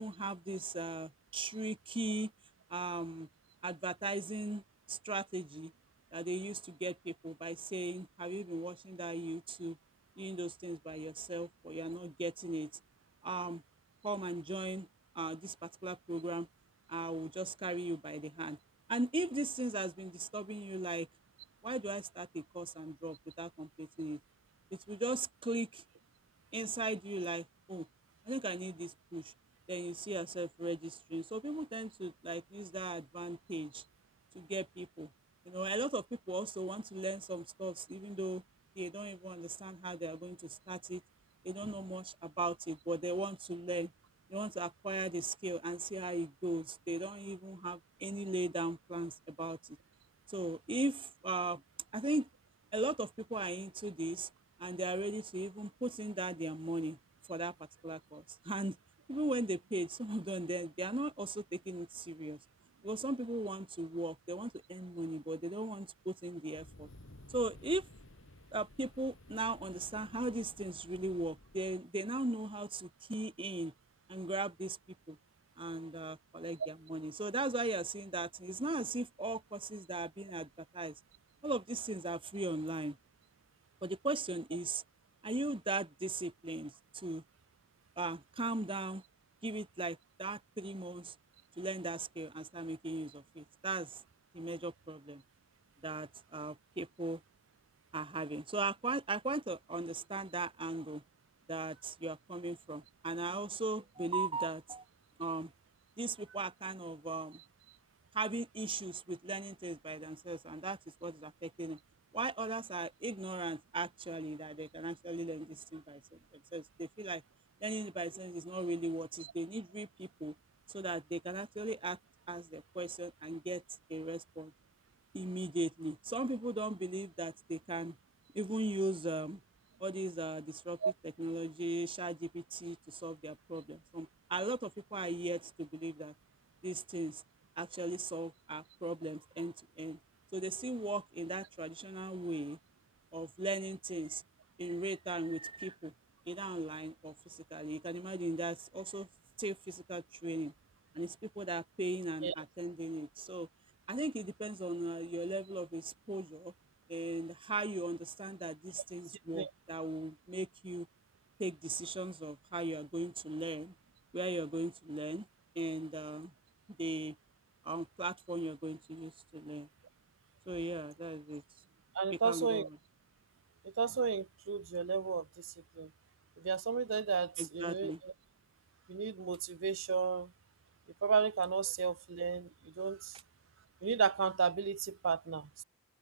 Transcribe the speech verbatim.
have this uh, tricky um, advertising strategy that they use to get people by saying, "Have you been watching that YouTube, doing those things by yourself, but you're not getting it? Um, Come and join uh, this particular program. I will just carry you by the hand." And if these things has been disturbing you, like, why do I start a course and drop without completing it? It will just click inside you like, oh, I think I need this push. Then you see yourself registering. So people tend to like use that advantage to get people. You know, a lot of people also want to learn some stuff, even though they don't even understand how they are going to start it. They don't know much about it, but they want to learn. They want to acquire the skill and see how it goes. They don't even have any lay down plans about it. So if uh, I think a lot of people are into this and they are ready to even put in that their money for that particular course. And even when they paid, some of them then they are not also taking it serious. Because some people want to work, they want to earn money, but they don't want to put in the effort. So if uh, people now understand how these things really work, they, they now know how to key in and grab these people and uh, collect their money. So that's why you're seeing that it's not as if all courses that are being advertised, all of these things are free online. But the question is, are you that disciplined to uh, calm down, give it like that three months to learn that skill and start making use of it? That's the major problem that uh, people are having. So I quite I quite uh, understand that angle that you are coming from, and I also believe that um, these people are kind of um, having issues with learning things by themselves, and that is what is affecting them. Why others are ignorant actually that they can actually learn this thing by sem- themselves. They feel like learning it by themselves is not really what it is. They need real people so that they can actually ask, ask the question and get a response immediately. Some people don't believe that they can even use um, all these uh, disruptive technology, ChatGPT, to solve their problems. Some, a lot of people are yet to believe that these things actually solve our problems end to end. So they still work in that traditional way of learning things in real time with people, either online or physically. You can imagine that's also still physical training, and it's people that are paying and Yeah. attending it. So I think it depends on uh, your level of exposure and how you understand that these things work that will make you take decisions of how you are going to learn, where you are going to learn, and uh, the um, platform you're going to use to learn. So yeah, that's it. And You it can also go on. it also includes your level of discipline. If you are somebody that that, you know Exactly. you need motivation, you probably cannot self learn. You don't. You need accountability partner.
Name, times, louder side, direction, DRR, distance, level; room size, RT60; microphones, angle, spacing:
voice 1, 0.0-2.3 2.7-3.3 3.6-4.6 4.9-5.7 6.1-9.8 10.2-12.7 13.2-13.6 14.0-14.9 15.1-16.5 16.9-18.6 18.9-21.1 21.6-24.2 24.7-25.8 26.5-27.9 28.3-29.3 29.7-33.8 34.3-35.1 35.5-38.4 38.8-41.0 41.4-43.9 44.3-49.8 50.3-51.6 51.9-52.3 52.7-54.3 54.6-57.0 57.3-58.8 59.1-62.4 62.8-66.9 67.3-67.9 68.5-73.7 74.1-74.8 75.1-75.2 75.6-81.0 81.4-83.0 83.8-84.8 85.2-87.2 88.0-89.0 89.4-91.1 91.6-94.0 94.3-95.2 95.8-97.2 97.9-101.0 101.5-104.8 105.2-105.5 106.0-107.4 108.1-111.8 112.1-116.0 116.3-117.2 117.6-120.4 120.7-122.0 122.3-123.6 123.9-124.5 125.1-128.0 128.3-129.4 129.8-130.8 131.0-136.1 136.6-137.2 137.6-140.0 140.3-142.6 143.1-144.2 144.6-145.9 146.3-149.1 149.4-150.5 150.9-153.5 153.9-156.5 156.9-160.9 161.4-163.7 164.1-165.3 165.6-166.3 166.8-167.2 167.6-169.7 170.5-171.4 172.1-172.7 177.4-178.0, right 2 dB, 25° right, 2.1 m, -38 dB
sound 1, 66.5-71.8, left 1 dB, 90° left, 2.3 m, -56 dB
voice 2, 172.0-172.7 173.8-175.2 175.8-175.9 176.4-178.1 178.9-180.3 181.0-182.5 182.8-183.1 183.8-185.6, right 6 dB, 80° right, 0.6 m, -32 dB
open air
head